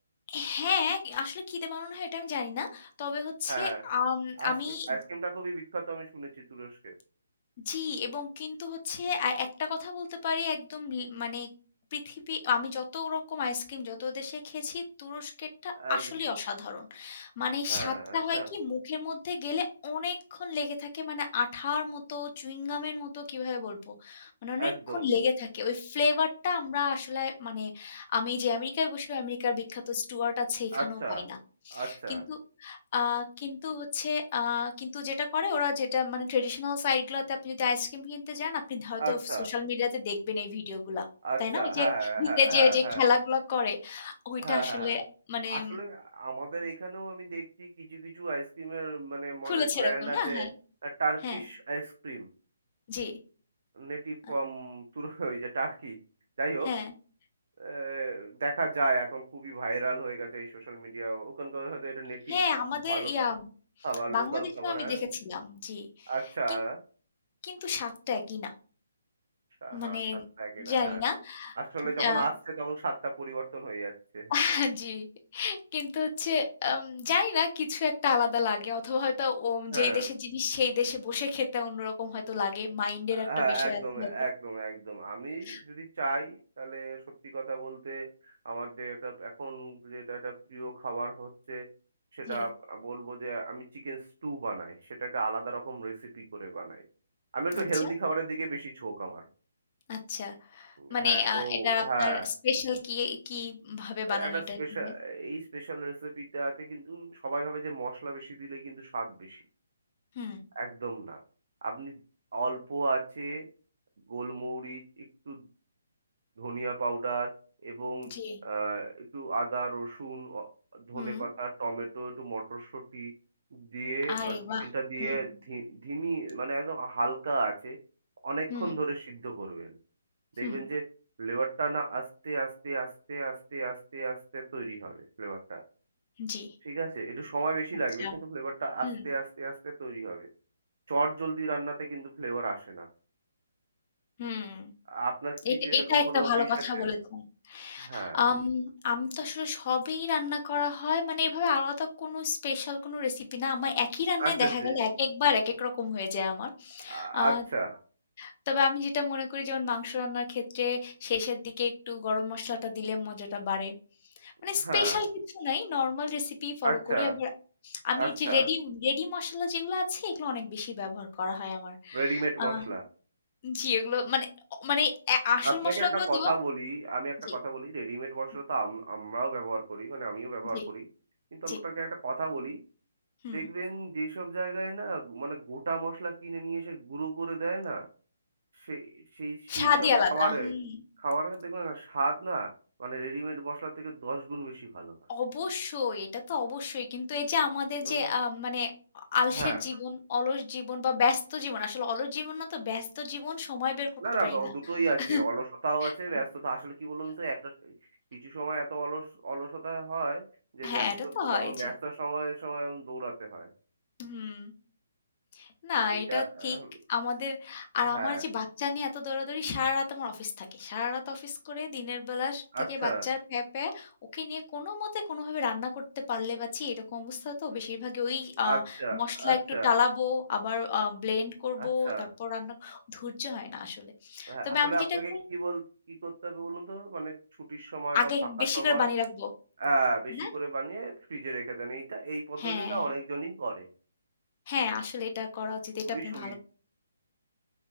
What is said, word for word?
হ্যাঁ, আসলে কি দিয়ে বানানো হয় এটা আমি জানি না। তবে হচ্ছে হ্যাঁ, আম আমি আইসক্রিম আইসক্রিমটা খুবই বিখ্যাত আমি শুনেছি তুরস্কে। জি, এবং কিন্তু হচ্ছে আ একটা কথা বলতে পারি একদম লি মানে পৃথিবী আমি যত রকম আইসক্রিম যত দেশে খেয়েছি তুরস্কেরটা একদম। আসলেই অসাধারণ। মানে হ্যাঁ, স্বাদটা হয় আচ্ছা। কি মুখের মধ্যে গেলে অনেকক্ষণ লেগে থাকে মানে আঠার মতো চুইং গামের মতো কিভাবে বলব? মানে অনেকক্ষণ একদম। লেগে থাকে। ওই ফ্লেভারটা আমরা আসলে মানে আমি যে আমেরিকায় বসে আমেরিকার বিখ্যাত স্টুয়ার্ট আছে এখানেও আচ্ছা, পাই না। আচ্ছা। কিন্তু আ কিন্তু হচ্ছে আ কিন্তু যেটা করে ওরা যেটা মানে ট্র্যাডিশনাল সাইড গুলাতে আপনি যদি আইসক্রিম কিনতে যান, আপনি হয়তো আচ্ছা, সোশ্যাল মিডিয়াতে দেখবেন এই ভিডিও গুলা। তাই না? আচ্ছা। ওই যে হ্যাঁ, হ্যাঁ, দিতে যেয়ে হ্যাঁ, যে হ্যাঁ। খেলাগুলা করে, ওইটা হ্যাঁ, আসলে হ্যাঁ। মানে আসলে আমাদের এখানেও আমি দেখছি কিছু, কিছু আইসক্রিমের মানে মডেল খুলেছে ব্র্যান্ড এরকম না? আছে। হ্যাঁ, আ হ্যাঁ, Turkish ice cream. G, native uh from তুর ওই যে টার্কি। যাই হোক, হ্যাঁ, অ্যা দেখা যায় এখন খুবই ভাইরাল হয়ে গেছে এই সোশ্যাল মিডিয়া। ওখানকার হয়তো এটা নেটিভ হ্যাঁ, আমাদের ভালো ইয়া খাবার, লোকাল বাংলাদেশেও খাবার, আমি হ্যাঁ? দেখেছিলাম। জি। আচ্ছা, কিন কিন্তু স্বাদটা একই না। মানে আহা! থাকে না, জানি হ্যাঁ। না। আসলে আ যখন আসছে তখন স্বাদটা পরিবর্তন হয়ে যাচ্ছে। জি। কিন্তু হচ্ছে আম জানি না কিছু একটা আলাদা লাগে অথবা হয়তো ও যেই হ্যাঁ। দেশের জিনিস সেই দেশে বসে খেতে অন্যরকম হয়তো লাগে। মাইন্ড এর একটা হ্যাঁ, বিষয় আছে একদম, হয়তো। একদম, একদম। আমি যদি চাই তাহলে সত্যি কথা বলতে আমার যে এটা এখন যেটা একটা প্রিয় খাবার হচ্ছে জি। সেটা আ বলব যে আমি চিকেন স্টু বানাই। সেটাকে আলাদা রকম রেসিপি করে বানাই। আমি একটু আচ্ছা, হেলথি খাবারের দিকে বেশি ঝোঁক আমার। আচ্ছা। মানে হ্যাঁ, আ তো এটার আপনার হ্যাঁ, স্পেশাল কি, কি ভাবে এ বানান একটা এটা স্পেশা কিভাবে? এই স্পেশাল রেসিপিটাতে কিন্তু সবাই ভাবে যে মসলা বেশি দিলেই কিন্তু স্বাদ বেশি। হুম, একদম না। আপনি অল্প আঁচে গোলমরিচ, একটু ধনিয়া পাউডার এবং জি, আ একটু আদা, রসুন, অ হুম। ধনেপাতা, টমেটো, একটু মটরশুঁটি দিয়ে আ আরে বাহ! চিকেনটা দিয়ে হুম, ধি ধিমি মানে একদম হালকা আঁচে অনেকক্ষণ হুম, ধরে সিদ্ধ করবেন। হুম। দেখবেন যে ফ্লেভারটা না আস্তে, আস্তে, আস্তে, আস্তে, আস্তে, আস্তে তৈরি হবে ফ্লেভারটা। জি, ঠিক আছে? একটু সময় বেশি লাগবে আচ্ছা। কিন্তু ফ্লেভারটা হুম, আস্তে, আস্তে, আস্তে তৈরি হবে। চটজলদি রান্নাতে কিন্তু ফ্লেভার আসে না। হুম। আপনার কি এটা এটা এরকম একটা কোনো ভালো ডিশ কথা আছে? বলেছেন। হ্যাঁ, আম আমি তো আসলে সবই রান্না করা হয়। মানে এভাবে আলাদা কোনো স্পেশাল কোনো রেসিপি না। আমার একই রান্নায় আচ্ছা, দেখা আচ্ছা, গেল একেকবার একেক রকম হয়ে যায় আমার। আ আ আচ্ছা, তবে আমি যেটা মনে করি যেমন মাংস রান্নার ক্ষেত্রে শেষের দিকে একটু গরম মসলাটা দিলে মজাটা বাড়ে। মানে হ্যাঁ, স্পেশাল কিছু নাই। নরমাল রেসিপি ফলো আচ্ছা, করি। আবার আমি যে আচ্ছা। রেডি রেডি মসলা যেগুলো আছে এগুলো অনেক বেশি ব্যবহার করা হয় আমার। রেডিমেড আ মসলা। জি, এগুলো মানে অ মানে এ আসল আপনাকে একটা মসলাগুলো দিব কথা বলি, আমি একটা জি, কথা বলি, রেডিমেড মসলা তো আম আমরাও ব্যবহার করি, মানে আমিও ব্যবহার জি, করি। কিন্তু জি। আপনাকে একটা কথা বলি, হুম। দেখবেন যেসব জায়গায় না মানে গোটা মসলা কিনে নিয়ে এসে গুঁড়ো করে দেয় না, সেই সেই স্বাদই সেইসব আলাদা। খাবারে হুম। খাবারের দেখবেন না স্বাদ না মানে রেডিমেড মসলার থেকে দশ গুণ বেশি ভালো হয়। অবশ্যই, এটা তো অবশ্যই। কিন্তু এই যে আমাদের তো যে আ মানে আলসের হ্যাঁ, জীবন, অলস জীবন বা ব্যস্ত জীবন, আসলে অলস জীবন না তো ব্যস্ত জীবন সময় বের না, করতে না, পারি অ না। দুটোই আছে। অলসতাও আছে, ব্যস্ততা। আসলে কি বলুন তো একটা কিছু সময় এত অলস অলসতা হয় যে হ্যাঁ, ব্যস্ত এটা তো হয় তখন জি। ব্যস্ত সময়ে, সময়ে দৌড়াতে হয়। হুম। না, এইটা এটা ঠিক। আহ আমাদের আর আমার হ্যাঁ, যে বাচ্চা নিয়ে এত দৌড়াদৌড়ি, সারারাত আমার অফিস থাকে। সারারাত অফিস করে দিনের বেলা থেকে আচ্ছা, বাচ্চার প্যাঁ, প্যাঁ, ওকে নিয়ে কোনমতে কোনভাবে রান্না করতে পারলে বাঁচি, এরকম অবস্থা তো বেশিরভাগই ওই আ আচ্ছা, মসলা একটু আচ্ছা, টালাবো, আবার আ ব্লেন্ড করব, আচ্ছা। তারপর রান্না ধৈর্য হয় না আসলে। হ্যাঁ, তবে আমি আসলে যেটা আপনাকে করি কি বল কি করতে হবে বলুন তো? মানে ছুটির সময় বা আগে ফাঁকা বেশি করে সময় বানিয়ে রাখবো। আ বেশি না? করে বানিয়ে ফ্রিজে রেখে দেন। এইটা এই পদ্ধতিটা হ্যাঁ, অনেকজনই করে। হ্যাঁ, আসলে এটা করা উচিত। এটা খুবই আপনি সুবি ভালো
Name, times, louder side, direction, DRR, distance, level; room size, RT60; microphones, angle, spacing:
voice 1, 0.3-4.9 7.7-11.5 11.9-31.4 31.6-41.1 41.4-41.9 42.2-45.0 45.3-45.8 49.4-50.5 51.2-51.4 52.9-53.1 56.6-56.9 62.3-63.5 64.1-66.1 66.5-66.6 67.4-68.5 69.7-70.2 70.6-71.5 71.8-72.2 74.3-75.1 75.3-84.1 85.4-85.6 92.3-92.4 97.8-97.9 99.9-104.9 110.2-110.4 118.1-118.4 120.9-121.2 124.1-124.7 125.0-125.2 128.5-128.7 130.4-130.6 136.2-136.5 138.0-138.1 138.8-139.0 144.2-144.7 145.4-157.4 158.2-163.7 164.2-165.1 165.3-167.3 167.6-172.0 172.4-172.6 173.4-174.3 174.6-176.3 180.5-180.6 181.4-181.6 183.2-183.5 189.5-190.7 195.1-198.7 199.1-203.9 204.2-204.5 205.1-205.2 205.8-205.9 210.6-211.7 214.0-214.5 215.3-216.6 216.9-222.4 222.7-225.8 226.1-228.6 228.9-235.2 237.9-239.3 240.1-240.3 242.4-242.9 244.5-246.4, left 6 dB, 35° left, 3 dB, 1.0 m, -30 dB
voice 2, 3.5-3.8 4.4-4.5 4.9-6.9 15.8-16.0 17.7-18.5 24.6-25.1 30.7-31.2 31.7-32.2 39.0-39.5 41.2-43.0 44.4-45.0 45.4-50.5 50.8-52.3 53.8-56.0 56.4-56.7 57.6-62.4 62.9-63.1 63.8-65.1 66.1-66.8 69.6-70.0 70.4-71.0 71.6-74.3 79.7-80.1 83.1-91.7 92.1-96.8 97.3-99.2 100.8-102.3 104.1-109.4 110.6-111.2 111.6-111.9 112.3-113.5 114.1-115.4 116.4-117.3 117.6-118.1 118.4-120.5 120.8-123.1 123.5-127.8 128.2-129.8 130.4-130.8 131.2-135.6 136.6-140.3 140.9-142.9 144.9-145.4 145.6-146.3 146.7-146.9 147.8-148.2 154.2-154.7 156.9-157.7 164.6-165.0 166.6-167.1 168.0-168.5 171.9-172.8 175.4-180.9 181.3-182.6 183.3-187.9 188.5-188.9 189.1-190.5 191.0-192.5 192.8-194.9 197.8-198.1 199.4-199.6 204.0-207.7 208.1-210.2 210.5-213.5 215.9-216.7 217.9-218.2 222.5-223.1 228.4-229.7 231.6-232.1 234.3-235.6 235.9-237.2 237.5-238.1 238.5-238.9 239.6-243.7 245.9-246.3, right 3 dB, 60° right, 3 dB, 0.8 m, -33 dB
5.4 x 3.0 x 2.4 m, 0.37 s
figure-of-eight pair, 140°, 0 cm